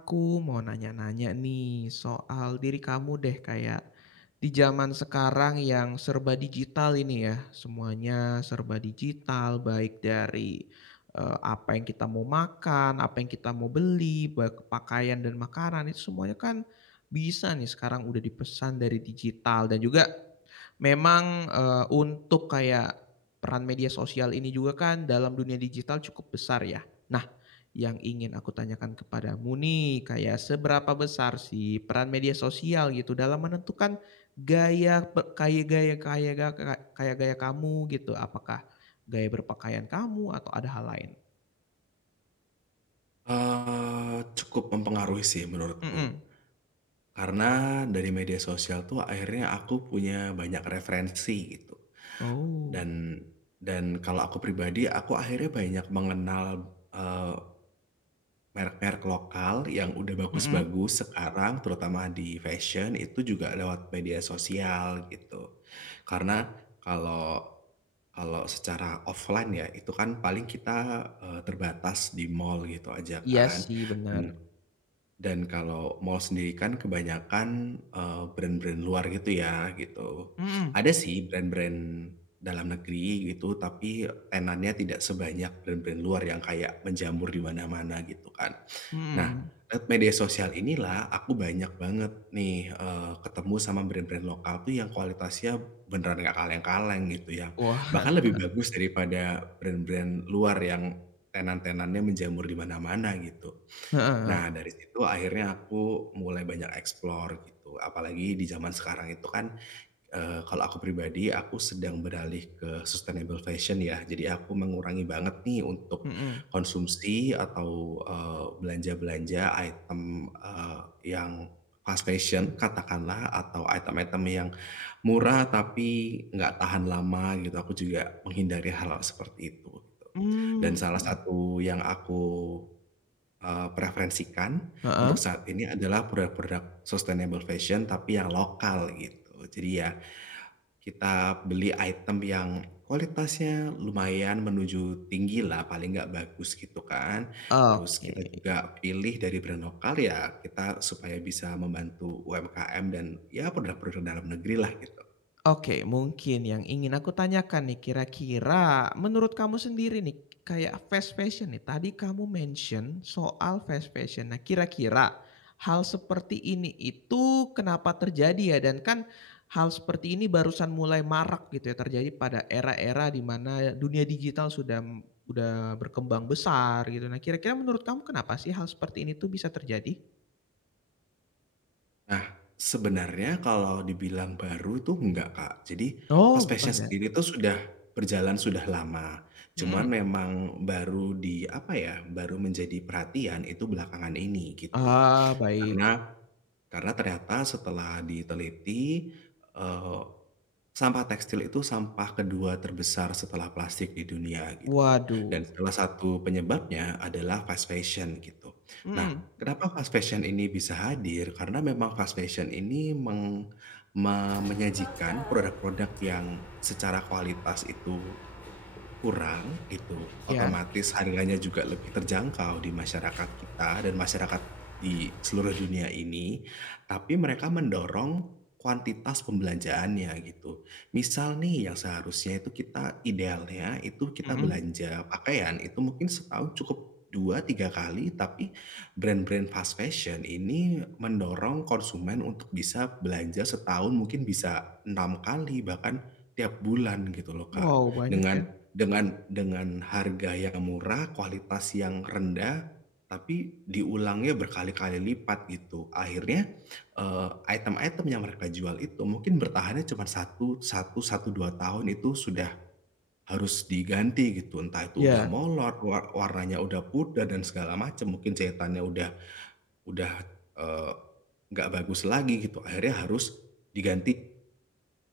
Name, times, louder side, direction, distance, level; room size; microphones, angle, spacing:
voice 1, 0.0-3.8 4.4-16.6 17.1-20.1 20.5-22.9 23.4-26.0 26.3-26.8 27.1-27.3 27.7-34.0 34.4-38.6 39.1-41.1 45.8-46.2 52.2-52.8 60.3-60.6 73.2-74.3 80.4-80.8 88.9-89.4 97.6-98.1 103.9-104.4 116.0-116.4 130.1-131.2 134.8-135.2 147.5-148.1 155.4-160.1 160.5-165.1 165.6-175.0 175.3-179.9 186.1-186.9 189.6-189.9 194.7-195.8 204.7-205.4 208.8-209.2 220.3-220.6 234.2-234.6 247.5-248.5 265.0-265.3, left 6 dB, 80° left, 0.5 m, -28 dB
voice 2, 43.3-46.1 47.2-51.6 52.0-52.4 52.7-53.2 53.6-57.4 58.5-65.0 65.3-66.5 66.9-67.4 68.1-74.3 75.2-82.1 82.4-89.3 89.7-100.9 101.3-104.0 104.3-107.4 107.6-109.8 110.1-115.8 116.1-121.5 121.8-129.5 130.4-132.7 133.4-136.6 136.9-140.5 141.0-150.3 150.6-154.7 182.1-182.3 182.6-185.9 186.3-187.7 188.0-195.3 195.7-196.0 196.7-199.2 199.5-200.0 200.8-204.7 205.3-209.1 209.4-218.2 219.0-220.1 220.4-223.3 223.6-224.4 224.8-228.2 228.6-236.7 237.1-246.0 246.4-247.7 248.1-248.4 248.7-252.6 253.1-262.5 263.3-269.5 269.9-270.2 270.6-270.9 271.5-273.3 273.7-274.1, right 3 dB, 40° right, 1.0 m, -31 dB
sound 1, 214.2-225.7, left 1 dB, 10° left, 2.6 m, -44 dB
15.0 x 14.0 x 5.6 m
head